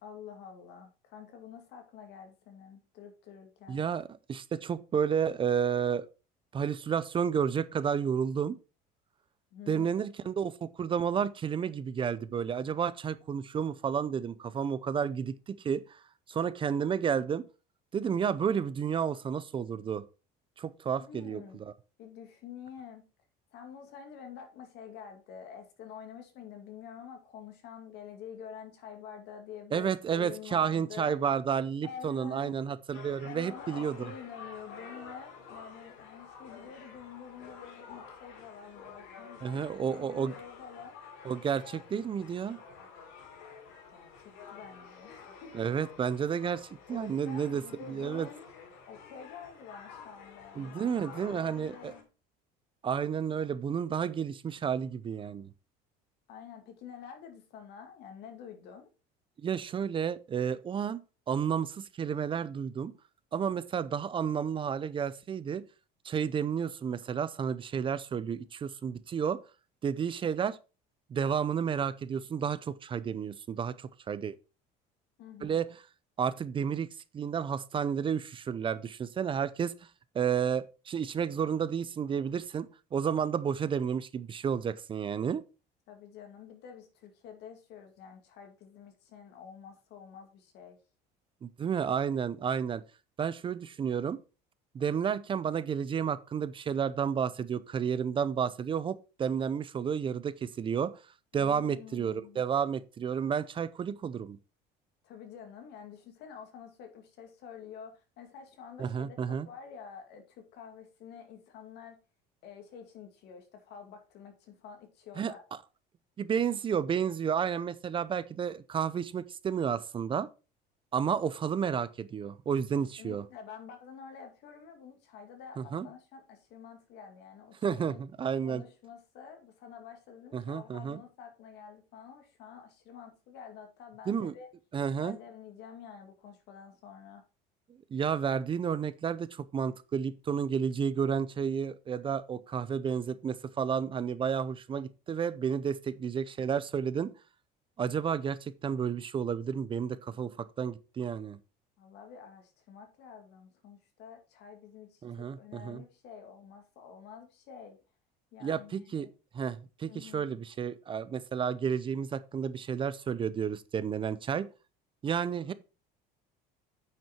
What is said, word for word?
Allah Allah. Kanka bu nasıl aklına geldi senin durup dururken? Ya işte çok böyle e, halüsinasyon görecek kadar yoruldum. Hı hı. Demlenirken de o fokurdamalar kelime gibi geldi böyle. Acaba çay konuşuyor mu falan dedim. Kafam o kadar gidikti ki. Sonra kendime geldim. Dedim ya böyle bir dünya olsa nasıl olurdu? Çok tuhaf geliyor Hmm, kulağa. bir düşüneyim. Sen bunu söyleyince benim de aklıma şey geldi. Eskiden oynamış mıydın bilmiyorum ama konuşan, geleceği gören çay bardağı diye bir Evet evet, oyun kahin çay vardı. bardağı Lipton'un, Evet, aynen hatırlıyorum ve hep evet ona çok biliyordum. inanıyordum ve yani her şeyi biliyordu. Benim gözümde böyle ilk şey falandı. Hı hı, Neyse o, o, o, konuşabiliyor falan. o gerçek değil miydi ya? Gerçekti bence. Evet, bence de gerçekti yani, ne, ne Yani desek evet. bildiğin okey geldi bana şu anda. Değil mi, değil mi, hani e, aynen öyle, bunun daha gelişmiş hali gibi yani. Aynen. Peki neler dedi sana? Yani ne duydun? Ya şöyle, e, o an anlamsız kelimeler duydum ama mesela daha anlamlı hale gelseydi, çayı demliyorsun mesela, sana bir şeyler söylüyor, içiyorsun, bitiyor, dediği şeyler, devamını merak ediyorsun, daha çok çay demliyorsun, daha çok çay de Hı hı. böyle, artık demir eksikliğinden hastanelere üşüşürler, düşünsene, herkes e, şey içmek zorunda değilsin diyebilirsin, o zaman da boşa demlemiş gibi bir şey olacaksın yani. Tabii canım. Bir de biz Türkiye'de yaşıyoruz. Yani çay bizim için olmazsa olmaz bir şey. Değil mi? Aynen, aynen. Ben şöyle düşünüyorum. Demlerken bana geleceğim hakkında bir şeylerden bahsediyor, kariyerimden bahsediyor. Hop, demlenmiş oluyor, yarıda kesiliyor. Devam ettiriyorum, Hmm. devam ettiriyorum. Ben çaykolik olurum. Tabii canım. Yani düşünsene o sana sürekli bir şey söylüyor. Mesela şu anda Hı hı şeyde hı. çok hı. var ya e, Türk kahvesini insanlar e, şey için içiyor işte fal baktırmak için falan He, içiyorlar. a- bir benziyor, benziyor. Aynen, mesela belki de kahve içmek istemiyor aslında. Ama o falı merak ediyor. O yüzden içiyor. Kesinlikle. Ben bazen öyle yapıyorum ve bunu çayda da Hı yapmak hı. bana şu an aşırı mantıklı geldi. Yani o çayın Aynen. konuşması bu sana başta Hı dedim ki hı hı. oha bu hı. nasıl aklına geldi falan ama şu an aşırı mantıklı geldi. Hatta Değil ben de mi? bir Hı çay hı. demleyeceğim yani bu konuşmadan sonra. Ya verdiğin örnekler de çok mantıklı. Lipton'un geleceği gören çayı ya da o kahve benzetmesi falan, hani bayağı hoşuma gitti ve beni destekleyecek şeyler söyledin. Acaba gerçekten böyle bir şey olabilir mi? Benim de kafa ufaktan gitti yani. Vallahi bir araştırmak lazım. Sonuçta çay bizim Hı için çok hı hı. önemli hı. bir şey. Olmazsa olmaz bir şey. Ya Yani peki, heh, hı peki hı. şöyle bir şey, e, mesela geleceğimiz hakkında bir şeyler söylüyor diyoruz, demlenen çay. Yani hep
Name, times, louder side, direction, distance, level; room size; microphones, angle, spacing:
voice 1, 0.0-3.8 9.5-10.3 21.0-21.6 22.0-23.0 23.5-31.2 31.8-32.6 33.2-41.3 43.9-45.6 46.9-48.5 48.9-52.0 56.3-58.9 75.2-75.6 85.9-90.8 101.3-102.4 105.0-112.0 112.4-115.4 123.0-128.0 128.4-134.5 135.0-137.2 151.8-157.8 158.3-159.1 159.9-160.2, left 7 dB, 65° left, 2.4 m, -48 dB
voice 2, 3.7-6.1 6.5-8.6 9.7-16.0 16.3-17.5 17.9-20.0 20.6-21.4 29.7-34.1 39.4-40.3 41.3-42.6 45.5-47.6 47.9-48.3 50.6-51.9 52.8-55.5 59.4-61.0 61.3-62.9 63.3-65.6 66.0-69.4 69.8-70.6 71.1-74.3 75.4-75.7 76.2-76.9 77.1-79.7 80.1-85.4 91.4-92.8 93.2-94.2 94.7-101.0 101.3-104.4 108.8-109.5 115.2-115.6 116.2-120.3 120.9-123.2 125.6-125.9 127.6-128.6 130.3-131.0 134.1-134.3 134.7-135.2 137.9-147.1 147.8-151.4 155.0-155.8 158.4-159.1 159.3-164.5 165.0-165.5, right 7 dB, 25° right, 0.5 m, -31 dB
sound 1, 32.9-52.0, left 6 dB, 80° left, 3.2 m, -50 dB
9.1 x 5.8 x 4.4 m
cardioid pair, 135°, 19 cm